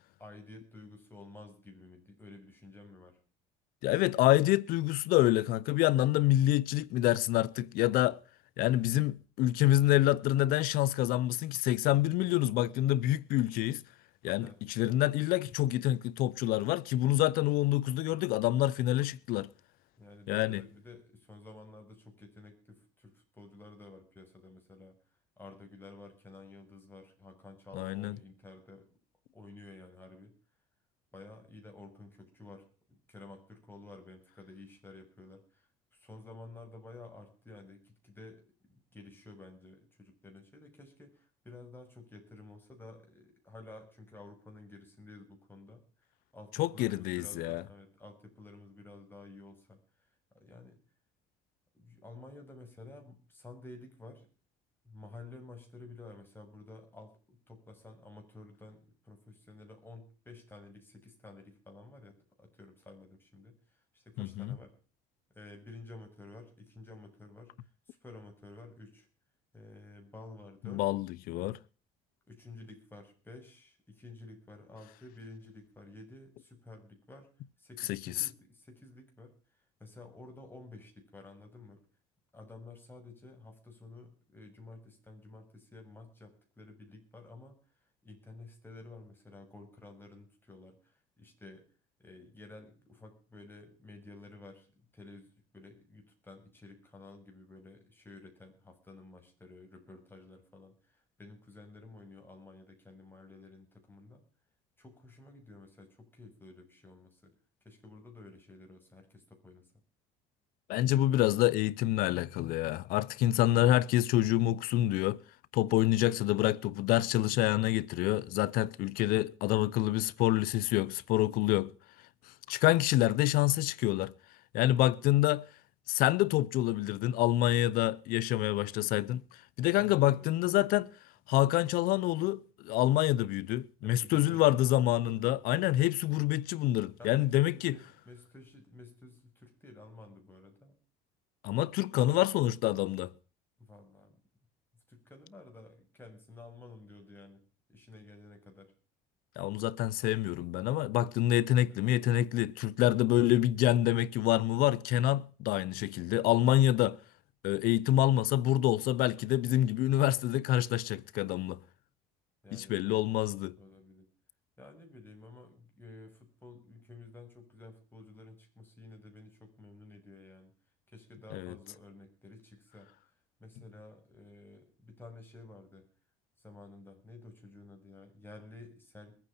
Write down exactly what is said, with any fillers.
Aidiyet duygusu olmaz gibi mi? Öyle bir düşüncem mi var? Ya evet, aidiyet duygusu da öyle kanka. Bir yandan da milliyetçilik mi dersin artık, ya da yani bizim ülkemizin evlatları neden şans kazanmasın ki? seksen bir milyonuz, baktığında büyük bir ülkeyiz. Yani Aha. içlerinden illa ki çok yetenekli topçular var ki bunu zaten U on dokuzda gördük. Adamlar finale çıktılar. Yani doğru, Yani evet. Bir de son zamanlarda çok yetenekli Türk futbolcuları da var piyasada. Mesela Arda Güler var, Kenan Yıldız var, Hakan Çalhanoğlu aynen. Inter'de oynuyor yani harbi. Bayağı iyi de Orkun Kökçü var. Kerem Aktürkoğlu var. Benfica'da iyi işler yapıyorlar. Son zamanlarda bayağı arttı yani. Gitgide gelişiyor bence çocukların şeyi de. Keşke biraz daha çok yatırım olsa da e, hala çünkü Avrupa'nın gerisindeyiz bu konuda. Çok Altyapılarımız gerideyiz biraz daha, ya. evet, altyapılarımız biraz daha iyi olsa. Yani Almanya'da mesela Sunday Lig var. Mahalle maçları bile var. Mesela burada alt toplasan amatörden profesyonele on beş tanelik, sekiz tanelik falan var ya, atıyorum saymadım şimdi. İşte Hı kaç hı. tane var? Ee, birinci amatör var, ikinci amatör var, süper amatör var, üç. Ee, bal var, dört. Ballıki var. Üçüncü lig var, beş. İkinci lig var, altı. Birinci lig var, yedi. Süper lig var, sekiz. sekiz. sekiz, sekiz lig var. Mesela orada on beş lig var, anladın mı? Adamlar sadece hafta sonu e, cumartesiden cumartesiye maç yaptıkları bir lig var ama internet siteleri var, mesela gol krallarını tutuyorlar. İşte e, yerel ufak böyle medyaları var. Televizyon böyle YouTube'dan içerik kanal gibi böyle şey üreten, haftanın maçları, röportajlar falan. Benim kuzenlerim oynuyor Almanya'da kendi mahallelerinin takımında. Çok hoşuma gidiyor mesela. Çok keyifli öyle bir şey olması. Keşke burada da öyle şeyler olsa. Herkes top oynasa. Bence bu biraz da eğitimle alakalı ya. Artık insanlar, herkes çocuğum okusun diyor. Top oynayacaksa da bırak topu, ders çalış ayağına getiriyor. Zaten ülkede adam akıllı bir spor lisesi yok, spor okulu yok. Çıkan kişiler de şansa çıkıyorlar. Yani baktığında sen de topçu olabilirdin Almanya'da yaşamaya başlasaydın. Bir de kanka Evet. baktığında zaten Hakan Çalhanoğlu Almanya'da büyüdü. Mesut Hepsi Özil vardı gurbetçi. zamanında. Aynen, hepsi gurbetçi bunların. Ha, Yani Mesut demek ki, Özil, Mesut Özil, Mesut Özil Türk değil, Almandı bu arada. ama Türk kanı var sonuçta adamda. Vallahi Türk kadınlar da kendisini Almanım diyordu yani. İşine gelene kadar. Ya onu zaten sevmiyorum ben, ama baktığında yetenekli mi? Yetenekli. Türklerde böyle bir gen demek ki var mı? Var. Kenan da aynı şekilde. Almanya'da e, eğitim almasa, burada olsa belki de bizim gibi üniversitede karşılaşacaktık adamla. Hiç Yani belli olmazdı. olabilir. Ya ne bileyim ama e, futbol, ülkemizden çok güzel futbolcuların çıkması yine de beni çok memnun ediyor yani. Keşke daha fazla Evet. örnekleri çıksa. Mesela e, bir tane şey vardı zamanında. Neydi o çocuğun adı ya? Yerli Sel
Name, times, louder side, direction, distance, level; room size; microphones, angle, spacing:
voice 1, 0.2-3.2 8.6-9.1 14.4-14.6 20.0-25.0 25.4-28.9 29.3-30.3 31.1-45.8 46.3-50.8 51.7-54.3 54.8-64.7 65.3-69.1 69.5-70.9 72.3-77.3 77.6-79.3 79.8-81.8 82.3-87.6 88.0-91.7 92.0-104.2 104.8-107.3 107.7-109.7 129.8-130.3 133.8-135.3 137.0-140.8 143.6-144.2 144.9-147.4 147.7-148.7 151.4-152.0 162.4-163.2 163.6-164.1 164.6-170.5 170.9-173.1 173.4-175.9 176.4-179.2, left 2 dB, 15° left, 7.1 m, -52 dB
voice 2, 3.8-8.2 8.6-13.8 14.2-19.5 20.3-20.7 27.7-28.2 46.6-47.6 64.2-64.6 70.6-71.6 77.9-78.0 110.7-115.2 115.5-121.7 122.5-124.1 124.5-125.4 125.9-129.2 129.6-130.9 131.3-137.8 141.4-143.1 149.4-157.0 157.4-161.6 162.5-163.6 171.3-171.6, left 15 dB, 75° left, 0.7 m, -27 dB
21.0 x 9.1 x 5.8 m
supercardioid pair, 85°, 15 cm